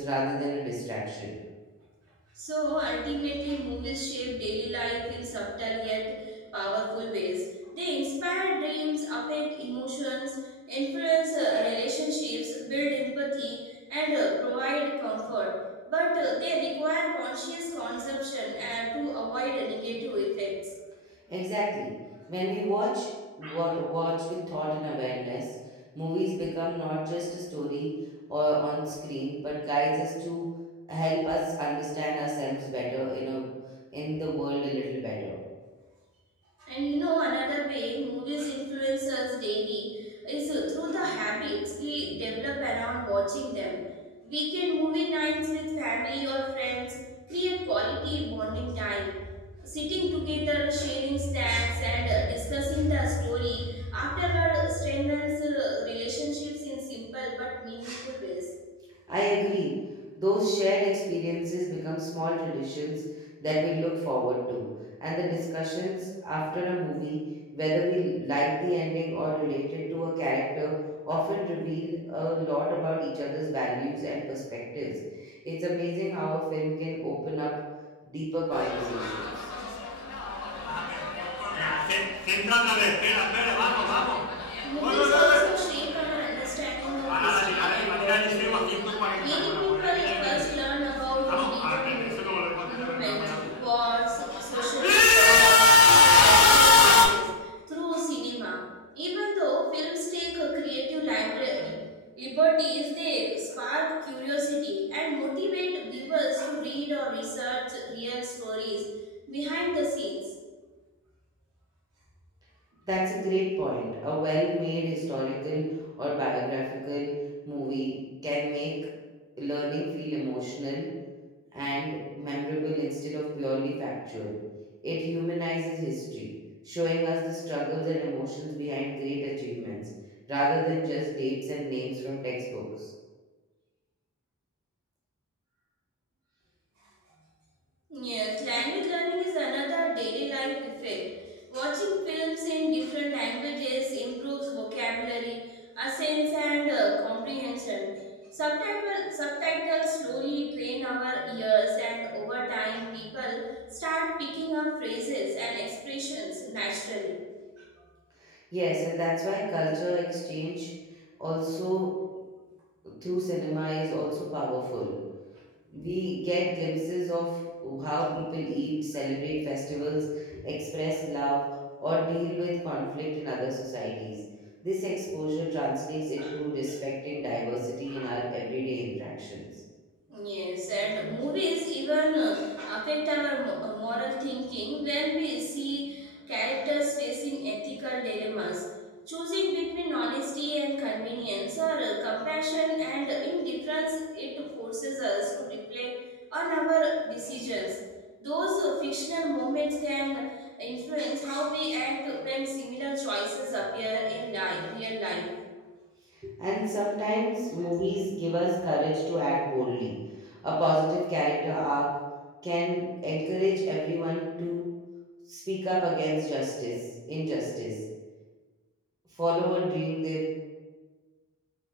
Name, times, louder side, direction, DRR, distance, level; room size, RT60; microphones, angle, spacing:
voice 1, 0.0-1.3 21.3-21.9 22.3-23.1 23.4-25.5 26.0-27.9 28.3-30.5 30.9-33.5 33.9-35.4 59.1-59.7 60.2-64.7 65.0-67.2 67.5-77.6 78.1-79.5 112.9-117.1 117.5-118.8 119.4-120.9 121.5-124.3 124.8-126.3 126.6-129.8 130.3-132.9 158.2-160.7 161.2-161.9 163.0-165.0 165.7-171.5 171.8-174.2 174.6-179.5 206.2-212.0 212.4-214.7 215.3-216.8 217.1-217.8 219.2-220.3, equal, 15° right, -5 dB, 0.5 m, -30 dB
voice 2, 2.4-15.6 15.9-20.6 23.4-23.6 36.6-43.8 44.2-47.0 47.3-49.2 49.6-58.5 83.8-84.2 84.6-92.2 92.6-98.6 98.9-101.8 102.2-108.8 109.3-110.3 137.9-147.9 148.3-157.1 157.6-157.7 176.2-176.4 176.7-176.8 177.9-178.1 180.1-188.7 189.1-195.9 196.3-197.8 198.2-205.3, right 1 dB, 75° right, -4 dB, 0.9 m, -30 dB
sound 1, 78.5-86.5 86.8-90.6 90.8-93.5 94.0-97.1, left 3 dB, 85° left, 0.5 m, -23 dB
4.1 x 2.2 x 2.6 m, 1.3 s
head